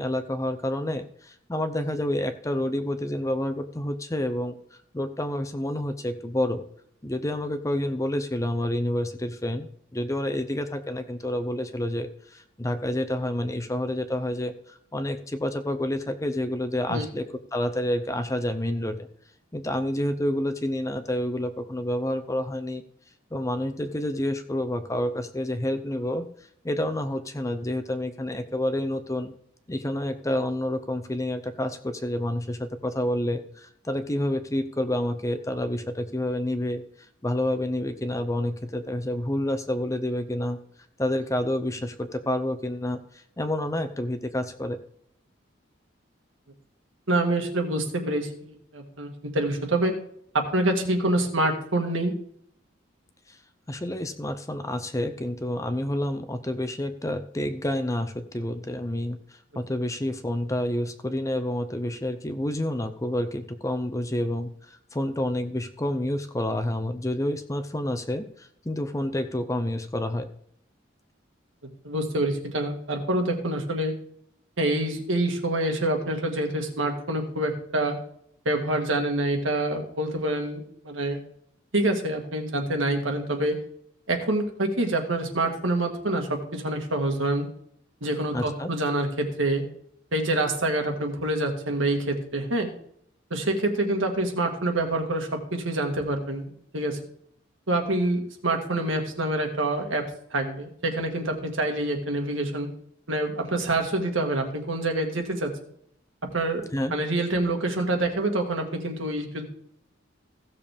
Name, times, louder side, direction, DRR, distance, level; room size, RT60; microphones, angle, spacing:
voice 1, 0.0-6.6 7.0-17.2 17.5-19.1 19.5-22.8 23.3-26.3 26.6-29.3 29.7-36.8 37.2-40.6 41.0-44.8 53.3-53.4 53.7-59.2 59.6-70.3 88.3-88.7 106.7-106.9, left 1 dB, 15° left, 9 dB, 0.6 m, -29 dB
voice 2, 47.1-50.0 50.3-52.2 71.8-73.9 74.6-78.0 78.5-81.2 81.7-83.6 84.1-87.5 88.0-89.6 90.1-92.7 93.3-97.0 97.7-102.7 103.1-105.5 106.2-106.6 106.9-109.4, right 1 dB, 75° right, 3 dB, 1.9 m, -26 dB
16.0 x 6.9 x 3.6 m, 0.67 s
head